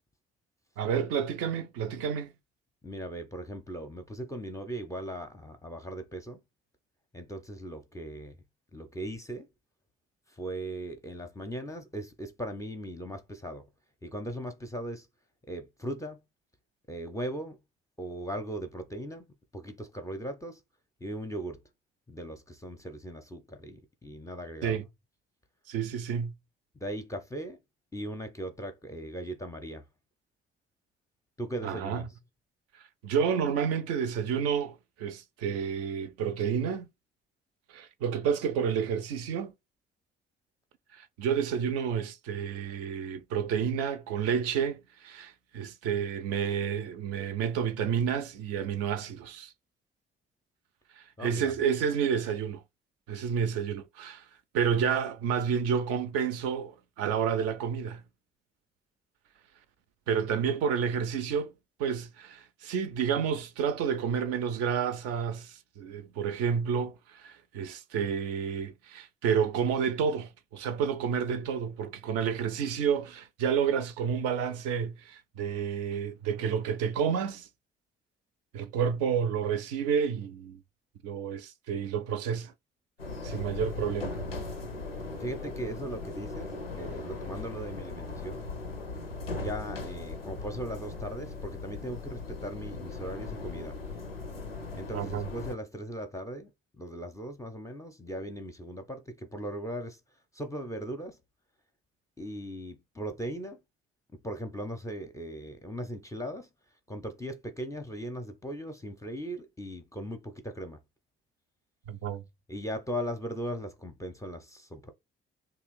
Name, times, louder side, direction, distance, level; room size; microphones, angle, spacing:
voice 1, 0.8-2.3 24.6-24.8 25.7-26.3 31.6-32.1 33.0-36.9 37.7-39.5 40.9-49.5 51.0-52.6 53.1-54.2 54.5-58.0 60.1-61.5 61.8-77.5 78.5-80.6 81.0-82.5 83.2-84.2 94.9-95.3 111.9-112.2, right 7 dB, 55° right, 0.5 m, -30 dB
voice 2, 2.8-6.4 7.1-8.4 8.7-9.5 10.3-13.6 14.0-15.1 15.5-16.2 16.9-17.6 18.0-19.3 19.5-20.6 21.0-21.6 22.1-24.8 26.8-27.6 27.9-29.8 31.4-32.0 51.2-51.5 85.1-86.5 86.8-88.4 89.4-93.8 94.7-100.0 100.3-101.2 102.2-103.6 104.2-106.5 106.9-110.8 112.5-114.9, right 1 dB, 10° left, 0.6 m, -38 dB
sound 1, 83.0-95.5, left 3 dB, 90° left, 0.5 m, -38 dB
3.0 x 2.3 x 3.0 m
figure-of-eight pair, 45°, 29 cm